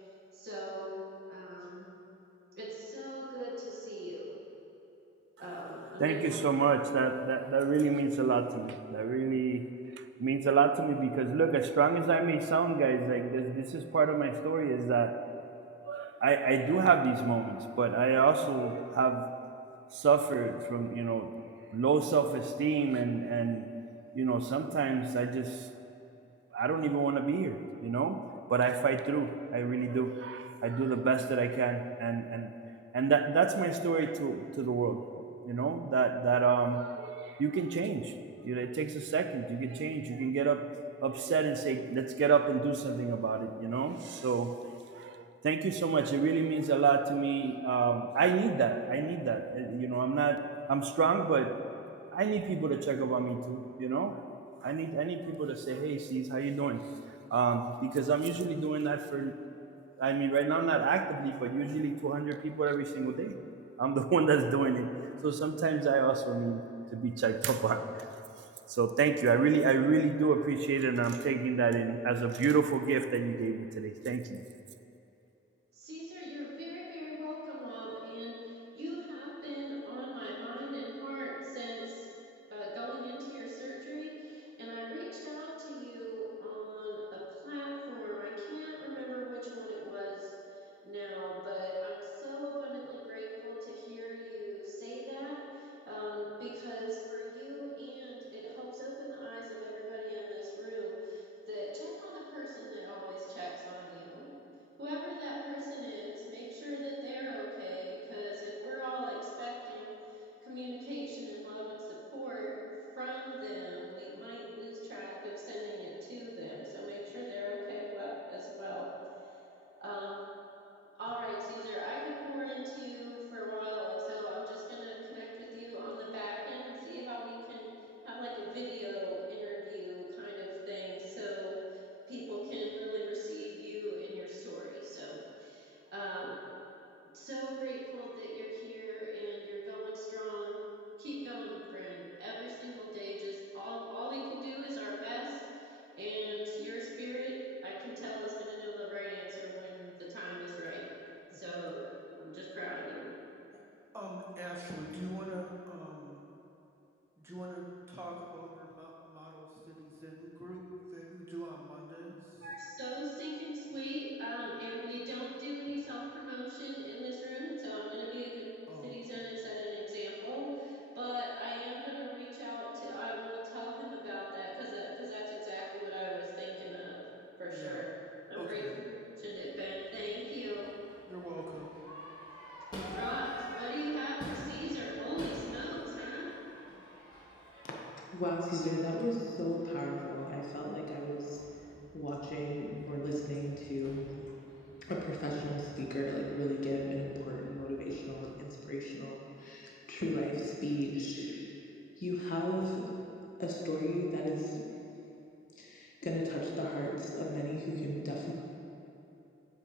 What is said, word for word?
So um, it's so good to see you. Um, Thank you so much. That, that that really means a lot to me. That really means a lot to me because look, as strong as I may sound, guys, like this, this is part of my story. Is that I I do have these moments, but I also have suffered from you know low self esteem and and you know sometimes I just I don't even want to be here, you know. But I fight through. I really do. I do the best that I can, and and and that that's my story to to the world. You know that that um you can change. You know, it takes a second. You can change. You can get up upset and say, let's get up and do something about it. You know. So thank you so much. It really means a lot to me. Um, I need that. I need that. Uh, You know, I'm not. I'm strong, but I need people to check up on me too. You know, I need. I need people to say, "Hey, C's, how you doing?" Um, because I'm usually doing that for. I mean, right now not actively, but usually two hundred people every single day. I'm the one that's doing it. So sometimes I also need to be checked up on. So thank you. I really, I really do appreciate it, and I'm taking that in as a beautiful gift that you gave me today. Thank you. Caesar, you're very, very welcome, Rob, and you have been on my mind and heart since uh, going into your surgery. And I reached out to you on a platform. I can't remember which one it was now, but I'm so abundantly grateful to hear you say that um, because for you and it helps open the eyes of everybody in this room that check on the person that always checks on you. Whoever that person is, make sure that they're okay because if we're all expecting communication and love and support from them, we might lose track of sending it to them. So make sure they're okay well as well. Um, all right, Caesar, I could pour into you for a while, and so I'm just gonna connect with you on the back end and see how we can have like a video interview kind of thing so people can really receive you and your story. So um, so grateful that you're here and you're going strong. Keep going, friend. Every single day, just all all we can do is our best. And your spirit, I can tell, is going to know the right answer when the time is right. So I'm just proud of you. Um, Ashley, do you wanna um do you wanna talk about your mo- Model City Zen group that you do on Mondays? So stinking sweet. Um, and we don't do any self promotion in this room, so I'm going to be a good Oh, citizen and set an example. But I am going to reach out to, I will tell him about that because because that's exactly what I was thinking of for yeah. sure. I'm grateful Okay. you mentioned it, Ben. Thank you. You're welcome. All right. What do you have for Caesar? Holy smokes, huh? Wow, Caesar, that was so powerful. I felt like I was watching or listening to a professional speaker like really give an important motivational and inspirational true life speech. You have a story that is going to touch the hearts of many who can definitely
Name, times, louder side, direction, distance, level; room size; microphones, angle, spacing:
voice 1, 0.3-1.0 1.3-1.9 2.6-4.4 5.4-6.4 6.6-6.7 75.7-82.1 82.5-90.3 90.6-104.3 104.8-112.6 112.9-118.9 119.2-119.4 119.8-120.2 121.0-127.7 128.0-136.3 137.1-140.6 141.0-147.4 147.6-150.9 151.3-151.8 152.2-153.1 162.4-168.6 168.8-177.0 177.4-177.9 178.3-180.7 182.9-186.3, equal, 60° right, 1.3 m, -41 dB
voice 2, 6.0-9.7 10.2-15.3 15.9-19.3 19.9-21.3 21.7-23.7 24.1-25.7 26.5-28.2 28.5-32.5 32.9-35.0 35.5-38.1 38.4-40.7 41.0-44.6 44.9-45.2 45.4-51.6 52.1-54.2 54.6-56.8 57.3-59.4 60.0-63.3 63.8-64.9 65.2-66.6 66.9-67.9 68.7-74.4, right 5 dB, 90° right, 0.3 m, -29 dB
voice 3, 153.9-156.2 157.2-160.6 160.9-162.5 168.7-169.0 177.5-177.8 178.4-178.8 181.1-181.8, right 1 dB, 15° right, 0.9 m, -45 dB
Crowd / Fireworks, 179.3-198.3, equal, 25° left, 1.3 m, -50 dB
voice 4, 188.1-191.4 191.9-194.1 194.9-201.6 202.0-202.8 203.4-204.8 205.6-208.3, equal, 50° left, 0.7 m, -36 dB
8.2 x 8.1 x 2.9 m
head